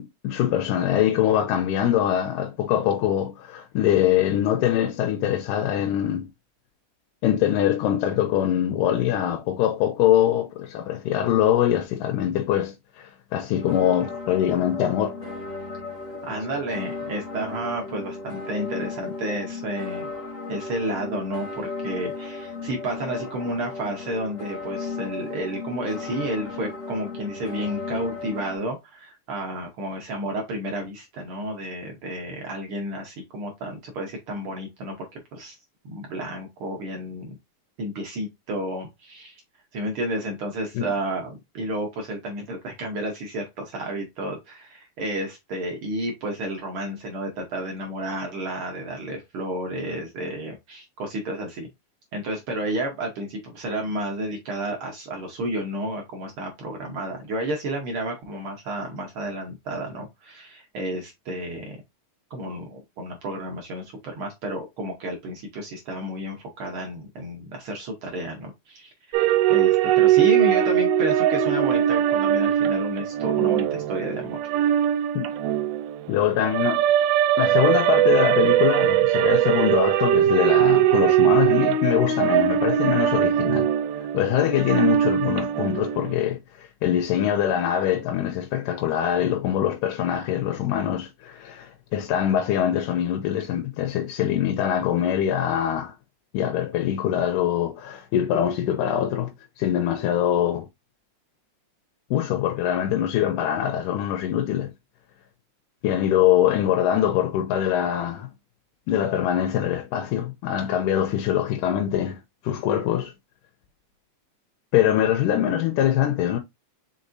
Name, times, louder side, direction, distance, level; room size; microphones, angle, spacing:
voice 1, 0.0-6.3 7.2-15.2 40.8-40.9 75.2-75.3 76.1-76.8 77.4-83.7 84.1-96.0 96.3-99.3 99.6-100.7 102.1-104.7 105.8-108.3 108.9-113.1 114.7-116.4, left 10 dB, 85° left, 2.1 m, -23 dB
sound 1, 13.5-28.6, left 4 dB, 60° left, 0.7 m, -35 dB
voice 2, 16.2-20.1 20.5-35.6 35.8-37.4 37.8-39.4 39.7-51.7 52.1-61.8 62.3-69.2 69.5-74.4, right 1 dB, 70° right, 1.3 m, -31 dB
sound 2, 69.1-86.1, right 11 dB, 85° right, 2.1 m, -21 dB
5.3 x 3.5 x 2.5 m
omnidirectional pair, 3.7 m